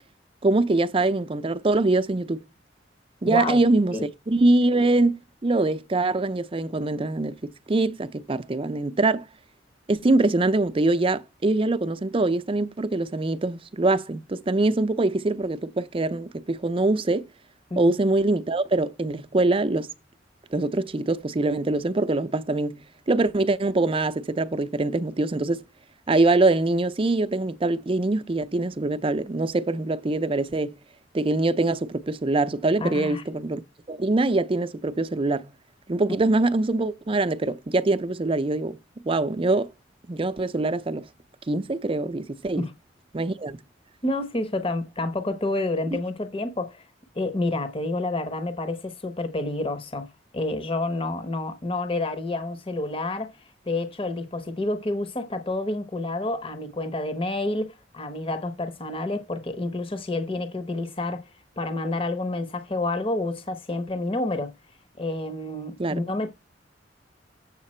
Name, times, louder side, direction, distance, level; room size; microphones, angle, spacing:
voice 1, 0.4-2.4 3.2-4.0 4.3-9.3 9.9-17.3 17.8-19.9 20.5-22.8 23.1-25.6 26.1-30.8 31.1-33.6 33.9-35.5 35.9-38.8 39.0-39.7 40.1-41.0 41.5-42.6 43.1-43.6 45.9-46.0 65.8-66.0, right 2 dB, 30° right, 0.5 m, -23 dB
voice 2, 3.3-3.6 3.9-4.0 17.7-17.9 32.8-33.2 42.6-42.7 44.0-46.8 47.1-53.3 53.7-57.7 57.9-61.2 61.6-64.5 65.0-66.3, left 2 dB, 30° left, 0.8 m, -29 dB
7.4 x 6.9 x 4.3 m
head